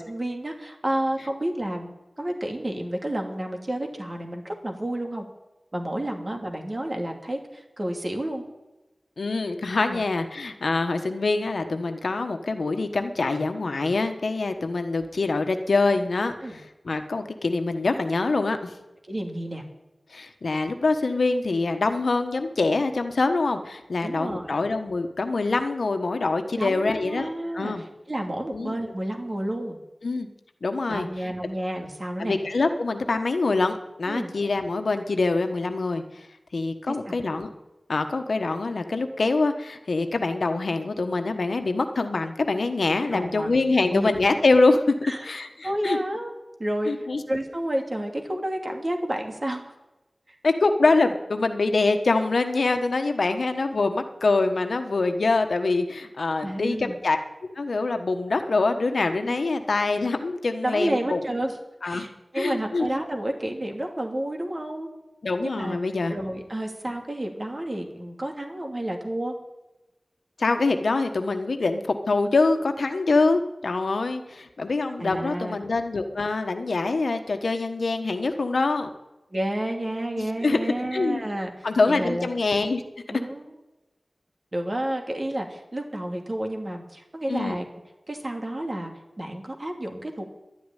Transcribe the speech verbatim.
sinh viên đó, ơ, không biết là có cái kỷ niệm về cái lần nào mà chơi cái trò này mình rất là vui luôn hông? Và mỗi lần á mà bạn nhớ lại là thấy cười xỉu luôn? Ừm, có Ừm. nha. Ờ, hồi sinh viên á là tụi mình có một cái buổi đi cắm trại dã ngoại á, cái, a, tụi mình được chia đội ra chơi, đó, Ừm. mà có một cái kỷ niệm mình rất là nhớ luôn á. Kỷ niệm gì nè? Là lúc đó sinh viên thì, à, đông hơn nhóm trẻ ở trong xóm, đúng hông? Là Đúng đội một rồi. đội đâu mười cỡ mười lăm người mỗi đội chia Đông đều ra vậy đó. ha! Ờ. Ý là mỗi một Ừm. bên là mười lăm người luôn? Ừm, đúng rồi. Đông nha, đông nha, rồi sao nữa Tại vì nè? cả lớp của mình tới ba mấy người lận, đó, Ừm. chia ra mỗi bên chia đều ra mười lăm người. Thì có Cái một sao? cái đoạn ờ, có một cái đoạn á là cái lúc kéo á, thì cái bạn đầu hàng của tụi mình á, bạn ấy bị mất cân bằng, cái bạn ấy ngã làm cho Trời nguyên hàng tụi mình ơi! ngã theo luôn. Ôi, vậy hả? Rồi rồi xong rồi, trời, cái khúc đó cái cảm giác của bạn sao? Cái khúc đó là tụi mình bị đè chồng lên nhau, tôi nói với bạn ha, nó vừa mắc cười mà nó vừa dơ, tại vì, ờ, đi cắm À. trại nó, kiểu là, bùn đất đồ á, đứa nào đứa nấy tay lấm chân Đấm lem lem hết bùn. trơn. Ờ. Nhưng mà thật ra đó là một cái kỷ niệm rất là vui, đúng hông? Đúng Nhưng mà rồi, bây giờ rồi, ờ, sau cái hiệp đó thì, ừm, có thắng hông hay là thua? Sau cái hiệp đó thì tụi mình quyết định phục thù chứ, có thắng chứ. Trời ơi, bạn biết hông? Đợt đó tụi mình À. lên được, ờ, lãnh giải, ơ, trò chơi dân gian hạng nhất luôn đó. Ghê nha, ghê nha! Phần thưởng là Nhưng mà năm là trăm ngàn. ừm, được á, cái ý là lúc đầu thì thua nhưng mà có nghĩa Ừm. là cái sau đó là bạn có áp dụng cái thuật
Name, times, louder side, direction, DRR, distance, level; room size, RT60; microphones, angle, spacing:
voice 1, 0.0-5.2 5.7-8.4 9.8-10.0 16.4-16.6 19.1-19.6 24.0-24.6 26.6-29.8 30.9-32.4 34.1-34.3 36.9-37.2 43.1-43.5 43.8-44.1 45.0-45.2 45.6-46.3 46.6-46.9 47.3-49.6 50.3-50.4 56.4-57.0 59.3-59.5 60.6-61.6 61.8-64.9 65.4-65.8 66.1-69.3 75.0-75.6 79.3-81.5 81.9-82.3 83.1-83.4 84.5-87.7 88.1-88.9 89.2-90.2, right 1 dB, 40° right, 2 dB, 2.6 m, -30 dB
voice 2, 9.2-18.7 20.1-27.3 27.5-27.8 28.5-28.7 30.0-30.3 30.6-31.1 32.2-36.2 36.5-37.5 37.9-44.9 45.2-46.0 46.9-47.2 50.4-57.2 57.6-61.2 61.8-62.1 62.3-62.9 65.2-66.1 70.4-78.9 80.2-81.2 81.6-82.8 87.3-87.6, left 3 dB, 85° left, 7 dB, 1.2 m, -24 dB
12.0 x 9.8 x 9.9 m, 1.0 s
wide cardioid pair, 65°, 0 cm